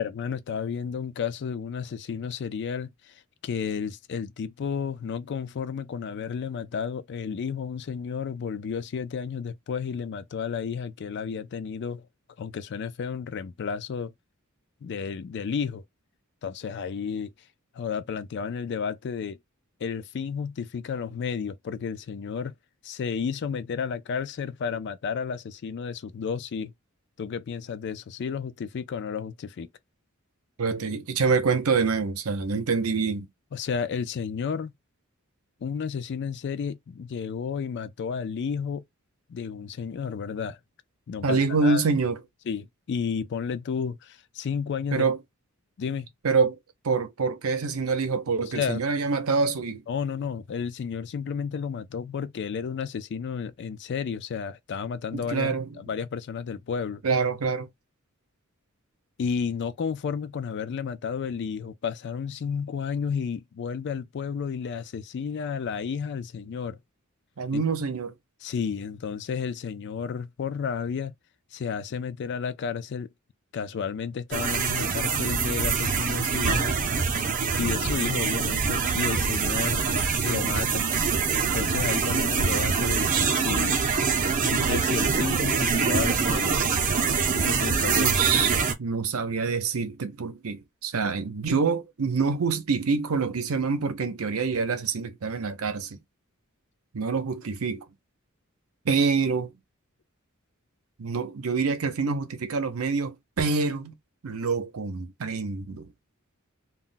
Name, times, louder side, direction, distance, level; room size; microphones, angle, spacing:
voice 1, 0.0-12.1 12.4-14.1 14.8-15.8 16.4-17.3 17.7-19.4 19.8-22.5 22.8-26.7 27.2-29.7 33.5-34.7 35.6-38.8 39.3-40.6 41.1-41.8 42.5-45.1 45.8-46.1 48.5-48.8 49.9-57.0 59.2-66.8 67.5-67.6 68.4-71.1 71.5-73.1 73.5-76.7 77.6-79.8 80.2-80.8 81.4-83.8 84.4-86.5 87.3-88.2, left 6 dB, 55° left, 0.4 m, -32 dB
voice 2, 30.6-33.3 41.2-42.2 44.9-45.2 46.2-46.6 46.8-49.8 55.1-55.7 57.0-57.7 67.4-68.1 87.9-96.0 96.9-97.8 98.9-99.5 101.0-103.9 104.2-105.9, right 4 dB, 80° right, 0.6 m, -26 dB
sound 1, 74.3-88.7, right 5 dB, 40° right, 0.5 m, -25 dB
2.3 x 2.1 x 3.8 m
head